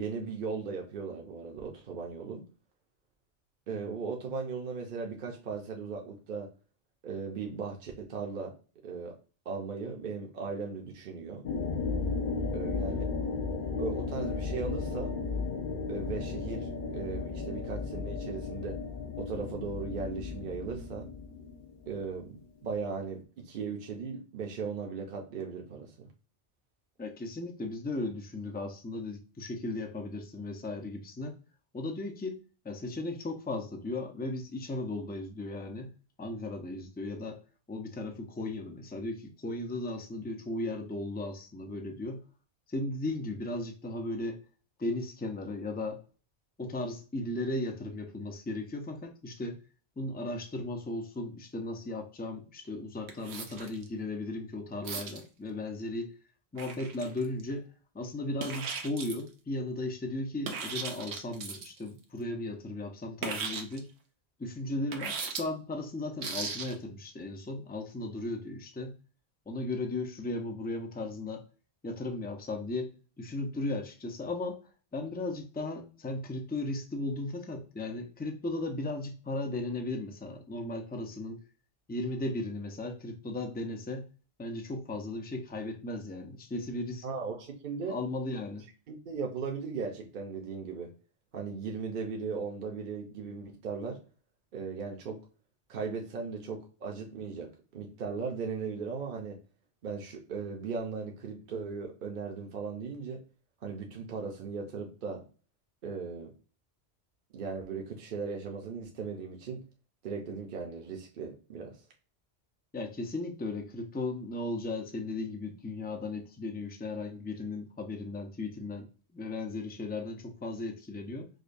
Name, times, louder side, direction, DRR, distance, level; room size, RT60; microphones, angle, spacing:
voice 1, 0.0-2.4 3.7-6.5 7.0-8.5 8.8-9.1 9.5-11.5 12.5-13.1 13.8-15.1 15.9-18.8 19.2-21.1 21.9-26.1 87.0-88.0 88.9-90.9 91.3-94.0 94.5-95.2 95.7-99.4 99.8-103.2 103.6-105.2 105.8-106.3 107.3-109.6 110.0-111.7, right 5 dB, 55° right, 1 dB, 0.8 m, -37 dB
sound 1, 11.4-22.7, left 4 dB, 55° left, 0.7 m, -35 dB
voice 2, 27.0-31.3 31.7-32.4 32.6-35.9 36.2-37.4 37.7-42.2 42.7-44.4 44.8-46.0 46.6-49.6 50.0-56.1 56.5-57.7 57.9-63.9 64.4-68.9 69.5-71.4 71.8-74.6 74.9-81.4 81.9-84.1 84.4-87.1 87.9-88.7 112.7-121.3, left 2 dB, 15° left, 3 dB, 0.3 m, -36 dB
sound 2, 53.1-53.9 54.8-55.2 56.5-57.4 58.4-59.3 60.4-61.8 63.2-63.8 64.9-65.4 66.2-66.7, right 5 dB, 80° right, 1.0 m, -37 dB
5.0 x 2.2 x 2.5 m, 0.36 s
omnidirectional pair, 1.1 m